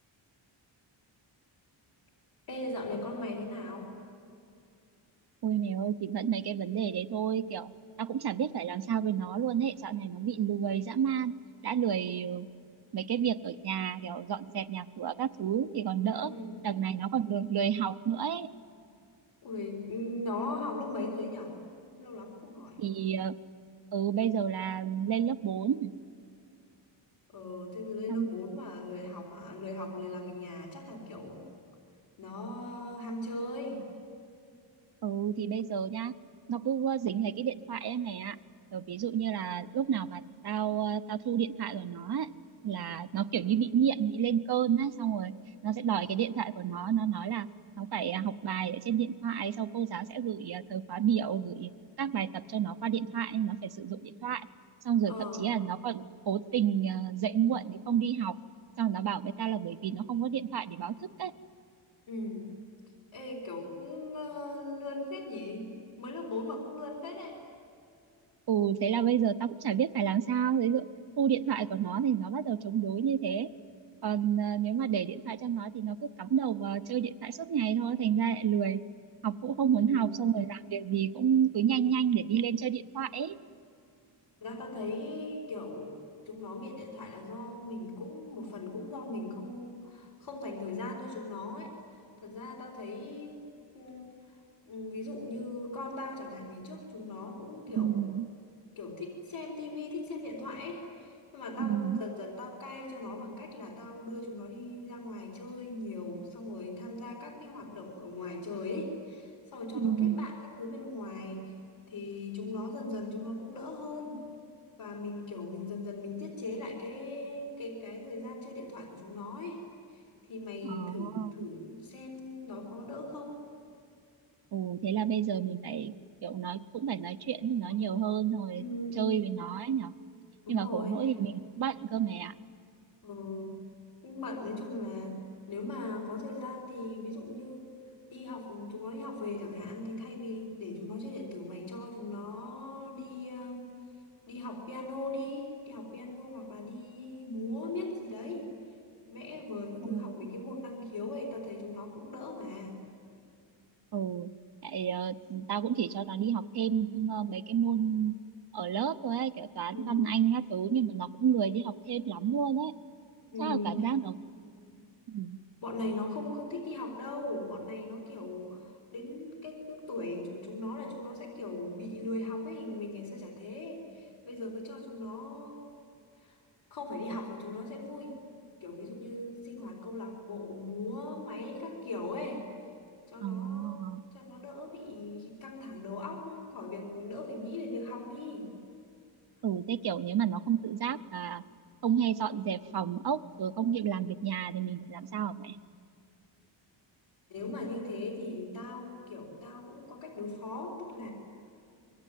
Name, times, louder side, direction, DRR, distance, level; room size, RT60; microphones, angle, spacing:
voice 1, 2.5-3.9 16.2-16.6 19.4-21.5 22.0-22.8 27.3-31.4 32.2-33.8 55.1-55.5 62.1-62.5 63.1-65.7 66.0-67.4 79.8-80.1 84.4-86.0 86.3-91.7 92.2-93.5 93.7-94.4 94.6-98.0 98.8-111.5 111.9-114.2 114.8-119.6 119.9-120.0 120.3-123.4 128.5-129.0 130.5-131.1 133.0-133.6 134.0-135.2 135.5-137.7 138.1-143.7 144.3-148.5 149.1-152.7 159.7-160.2 163.3-163.9 165.6-175.7 176.2-176.4 176.7-178.1 178.6-182.4 183.1-183.9 184.1-188.5 197.3-201.1, left 2 dB, 75° left, -1 dB, 4.5 m, -39 dB
voice 2, 5.4-7.7 8.0-11.3 11.6-12.5 12.9-16.3 16.6-18.5 22.8-23.3 23.9-25.9 28.1-28.3 35.0-36.1 36.5-38.4 38.7-42.3 42.6-45.3 45.6-47.5 47.8-51.7 52.0-54.5 54.8-55.1 55.4-58.4 58.8-61.3 68.5-70.9 71.2-73.5 74.0-78.8 79.2-83.4 97.7-98.3 101.6-102.0 109.7-110.3 120.6-121.5 124.5-125.9 126.2-128.6 129.0-129.9 130.5-132.3 149.9-150.2 153.9-154.3 154.6-158.1 158.5-162.7 163.4-164.2 165.1-165.4 183.2-184.0 189.4-191.4 191.8-195.6, right 9 dB, 55° right, 11 dB, 0.9 m, -30 dB
28.0 x 23.0 x 9.3 m, 2.4 s
wide cardioid pair, 130°, 46 cm